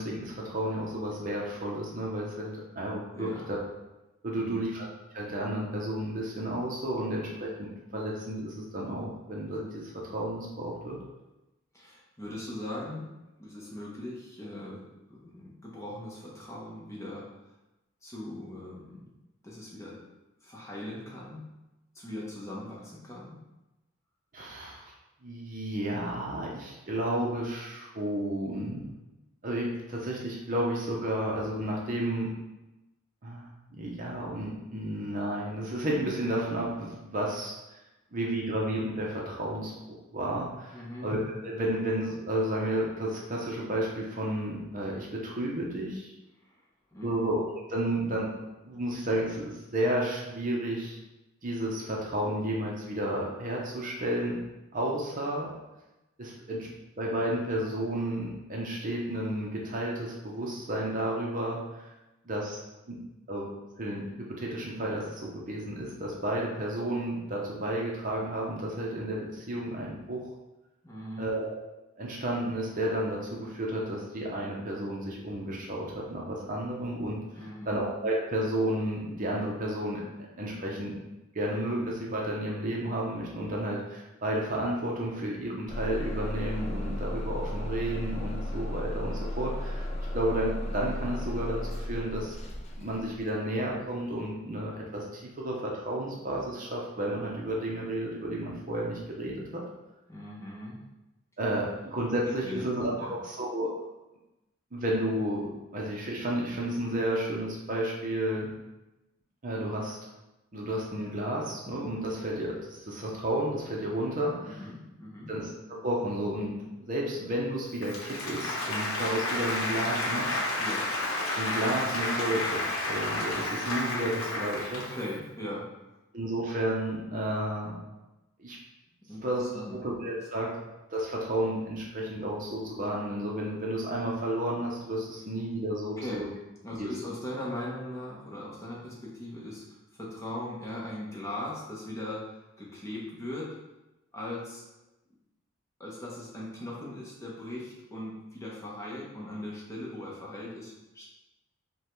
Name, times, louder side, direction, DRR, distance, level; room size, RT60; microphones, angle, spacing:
voice 1, 0.0-3.6 4.2-4.9 5.1-11.0 24.3-24.9 25.2-28.9 29.4-32.3 33.2-37.5 38.1-39.7 40.1-46.1 47.0-48.3 48.6-51.0 51.4-54.4 54.7-55.5 56.2-56.7 57.0-61.8 62.3-62.6 62.9-63.0 63.3-63.5 63.8-70.2 71.2-71.5 72.0-77.2 77.7-80.0 80.4-81.0 81.3-89.8 90.1-92.3 92.8-95.0 95.4-99.6 101.4-103.7 104.7-108.5 109.4-110.0 110.5-114.6 115.3-120.4 121.3-124.8 126.1-127.7 128.4-128.6 129.2-129.4 129.7-130.5 130.9-136.3 136.8-136.9, right 1 dB, 40° right, -2 dB, 0.6 m, -32 dB
voice 2, 3.2-3.5 4.3-4.6 11.7-13.1 13.4-14.8 15.1-17.3 18.0-19.1 19.4-20.0 20.4-21.5 21.9-23.4 40.7-41.1 46.4-46.5 46.9-47.2 70.8-71.3 77.3-77.7 100.1-100.8 102.4-102.7 102.9-103.2 114.4-115.3 120.6-120.9 124.7-125.7 129.1-129.8 136.0-136.2 136.6-143.5 144.1-144.6 145.8-151.1, left 1 dB, 15° left, -5 dB, 0.8 m, -39 dB
Bus / Engine starting, 85.7-93.4, left 1 dB, 30° left, 0.3 m, -34 dB
Applause, 117.7-125.2, left 2 dB, 85° left, 0.8 m, -31 dB
5.3 x 2.3 x 3.0 m, 0.99 s
head